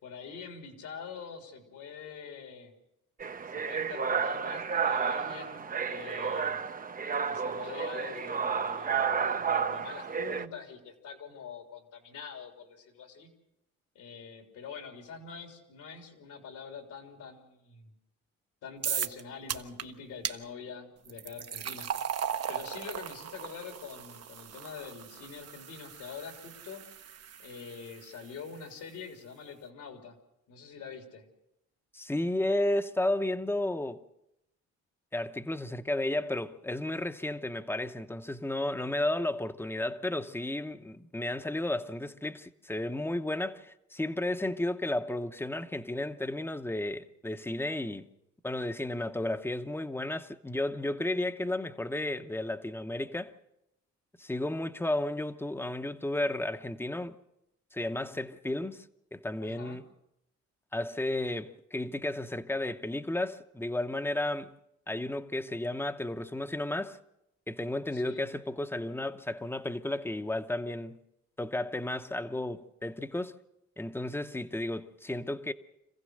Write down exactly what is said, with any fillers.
Por ahí en bichado se puede, se puede terminar y que está como contaminado, por decirlo así. Eh, pero bueno, quizás no es, no es una palabra tan, tan, tan tradicional y tan típica y tan obvia de acá de Argentina. Pero sí lo que me hiciste acordar con, con el tema del cine argentino es que ahora justo eh, salió una serie que se llama El Eternauta. No sé si la viste. Sí, he estado viendo artículos acerca de ella, pero es muy reciente, me parece, entonces no, no me he dado la oportunidad, pero sí me han salido bastantes clips, se ve muy buena. Siempre he sentido que la producción argentina en términos de, de cine y, bueno, de cinematografía es muy buena. Yo, yo creería que es la mejor de, de Latinoamérica. Sigo mucho a un YouTube, a un youtuber argentino, se llama Seb Films, que también hace críticas acerca de películas. De igual manera, hay uno que se llama, te lo resumo así nomás, que tengo entendido que hace poco salió una, sacó una película que igual también toca temas algo tétricos. Entonces, sí, te digo, siento que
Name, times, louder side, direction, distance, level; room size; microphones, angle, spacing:
voice 1, 0.0-2.7 3.5-6.6 7.3-13.3 14.0-17.9 18.6-21.9 22.5-26.8 27.4-30.2 30.5-31.3 59.4-59.8 67.9-68.2, left 6 dB, 80° left, 3.6 m, -45 dB
sound 1, 3.2-10.5, right 6 dB, 30° right, 0.7 m, -31 dB
Opening can pouring, 18.8-19.2 19.5-19.8 20.2-20.4 21.1-28.2, right 9 dB, 55° right, 1.0 m, -37 dB
voice 2, 31.9-34.0 35.1-48.1 48.4-53.3 54.2-57.2 57.7-58.9 59.1-59.9 60.7-64.6 64.9-67.0 67.5-71.0 71.4-73.4 73.8-75.5, left 1 dB, 5° left, 0.9 m, -33 dB
26.0 x 15.5 x 6.5 m
cardioid pair, 90°, 30 cm